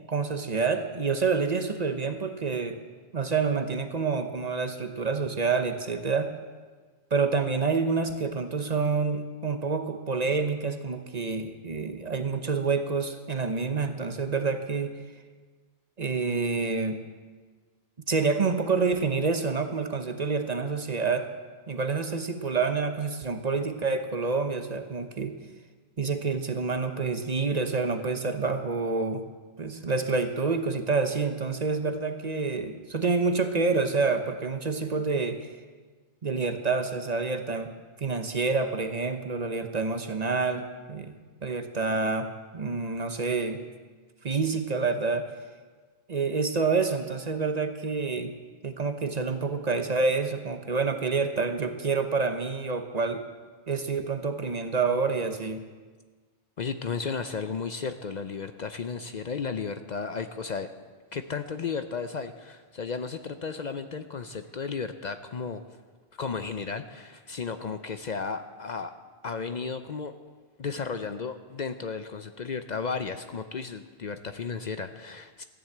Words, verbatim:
como sociedad y, o sea, las leyes súper bien porque, o sea, nos mantienen como, como la estructura social, etcétera. Pero también hay unas que de pronto son un poco polémicas, como que eh, hay muchos huecos en las mismas, entonces es verdad que eh, sería como un poco redefinir eso, ¿no? Como el concepto de libertad en la sociedad. Igual eso está estipulado en la Constitución Política de Colombia, o sea, como que dice que el ser humano pues es libre, o sea, no puede estar bajo pues, la esclavitud y cositas así, entonces es verdad que eso tiene mucho que ver, o sea, porque hay muchos tipos de de libertad, o sea, esa libertad financiera, por ejemplo, la libertad emocional, eh, la libertad, mm, no sé, física, la verdad, eh, es todo eso, entonces es verdad que hay como que echarle un poco cabeza a eso, como que bueno, qué libertad yo quiero para mí o cuál estoy de pronto oprimiendo ahora y así. Oye, tú mencionaste algo muy cierto, la libertad financiera y la libertad, hay, o sea, ¿qué tantas libertades hay? O sea, ya no se trata de solamente del concepto de libertad como, como en general, sino como que se ha, ha, ha venido como desarrollando dentro del concepto de libertad varias, como tú dices, libertad financiera.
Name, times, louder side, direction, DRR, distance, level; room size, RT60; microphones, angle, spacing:
voice 1, 0.1-2.8 3.1-6.3 7.1-15.0 16.0-17.0 18.1-21.3 21.7-25.3 26.0-29.2 29.6-35.4 36.2-37.7 38.0-41.1 41.4-43.6 44.2-45.3 46.1-48.3 48.6-53.2 53.7-55.6, right 4 dB, 45° right, 7 dB, 1.0 m, -28 dB
voice 2, 56.6-60.7 61.1-65.6 66.2-68.9 69.2-70.1 70.6-75.4, left 5 dB, 50° left, 9 dB, 0.7 m, -34 dB
14.5 x 10.5 x 7.8 m, 1.4 s
omnidirectional pair, 1.0 m